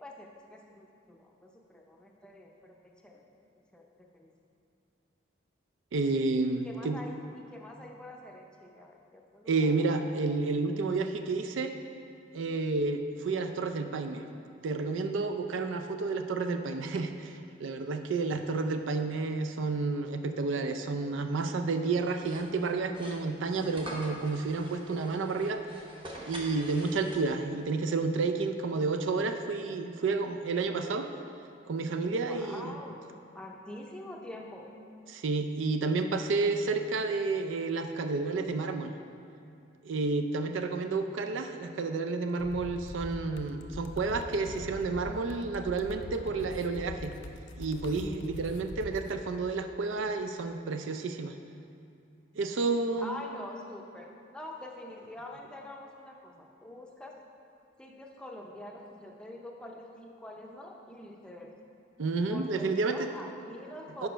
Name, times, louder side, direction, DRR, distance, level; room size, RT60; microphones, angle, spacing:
voice 1, 0.0-3.2 3.7-4.3 6.6-7.1 7.5-10.1 32.2-33.0 33.3-34.7 53.0-57.1 57.8-61.5 62.3-64.1, left 1 dB, 5° left, 0 dB, 0.5 m, -45 dB
voice 2, 5.9-7.0 9.5-11.7 12.3-14.2 14.6-25.6 26.2-31.1 31.7-32.7 35.1-38.9 39.8-47.1 47.6-51.4 52.4-53.1 62.0-63.1 64.0-64.1, right 3 dB, 80° right, 6 dB, 0.4 m, -30 dB
sound 1, 22.2-27.5, equal, 25° right, 0.8 m, -45 dB
sound 2, 42.4-49.1, left 1 dB, 80° left, 0.5 m, -43 dB
7.0 x 5.4 x 5.0 m, 2.5 s
head